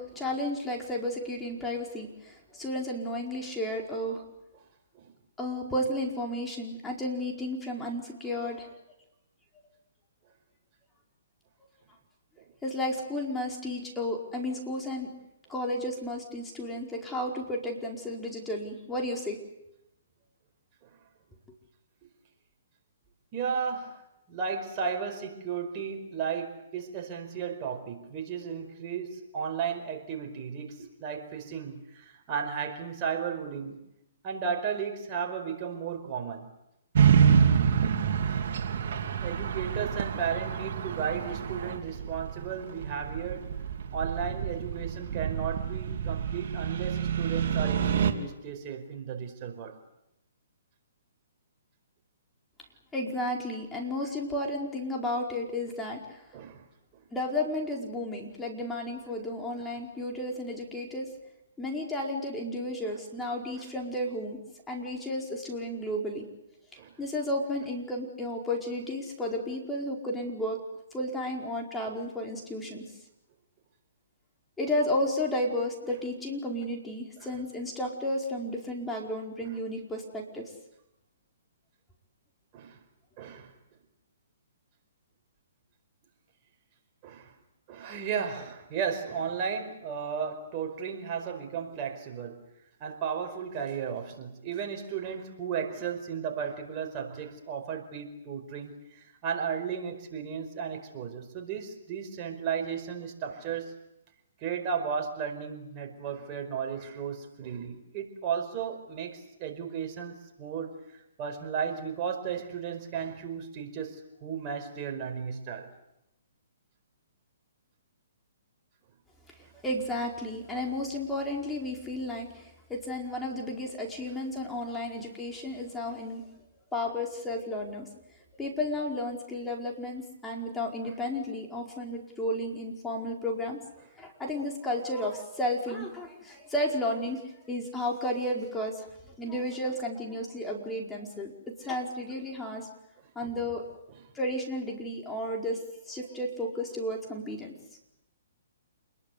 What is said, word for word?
challenge like cybersecurity and privacy. Students unknowingly share uh, uh, personal information, attend meeting from unsecured. It's like school must teach. Oh, I mean, schools and colleges must teach students like how to protect themselves digitally. What do you say? Yeah, like cyber security, like is essential topic, which is increase online activity, risks like phishing and hacking, cyberbullying, and data leaks have uh, become more common. Educators and parents need to guide students responsible behavior. Online education cannot be complete unless students are equipped to stay safe in the digital world. Exactly. And most important thing about it is that development is booming, like demanding for the online tutors and educators. Many talented individuals now teach from their homes and reaches the student globally. This has opened income opportunities for the people who couldn't work full time or travel for institutions. It has also diverse the teaching community since instructors from different backgrounds bring unique perspectives. Yeah, yes, online uh, tutoring has a become flexible and powerful career options. Even students who excels in the particular subjects offer paid tutoring and earning experience and exposure. So this decentralization structures create a vast learning network where knowledge flows freely. It also makes education more personalized because the students can choose teachers who match their learning style. Exactly, and then most importantly, we feel like it's an, one of the biggest achievements on online education is how it empowers self-learners. People now learn skill developments and without independently, often with rolling in formal programs. I think this culture of self self-learning is how career because individuals continuously upgrade themselves. It has really harsh on the traditional degree or the shifted focus towards competence.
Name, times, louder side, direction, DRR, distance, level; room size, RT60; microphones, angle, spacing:
voice 1, 0.0-4.2 5.4-8.7 12.6-15.1 15.5-19.4 52.9-56.2 57.1-61.1 61.6-64.4 64.7-66.2 66.7-70.6 70.9-72.8 74.6-80.4 119.6-126.2 126.7-127.9 128.4-133.7 134.0-141.3 141.6-142.7 143.1-143.6 144.1-145.6 145.9-147.5, left 1 dB, 10° left, 0 dB, 4.8 m, -33 dB
voice 2, 23.3-24.0 24.3-33.8 34.2-36.5 39.2-43.5 43.9-49.7 56.3-56.6 66.8-66.9 71.8-71.9 82.5-82.8 83.2-83.5 87.0-87.3 87.7-92.4 92.8-103.7 104.4-110.7 111.2-115.7 119.4-119.5 125.8-125.9, right 7 dB, 30° right, 4 dB, 4.9 m, -34 dB
sound 1, 36.9-48.1, right 8 dB, 55° right, 3.0 m, -27 dB
29.0 x 21.5 x 8.2 m, 0.86 s
hypercardioid pair, 140°, 0 cm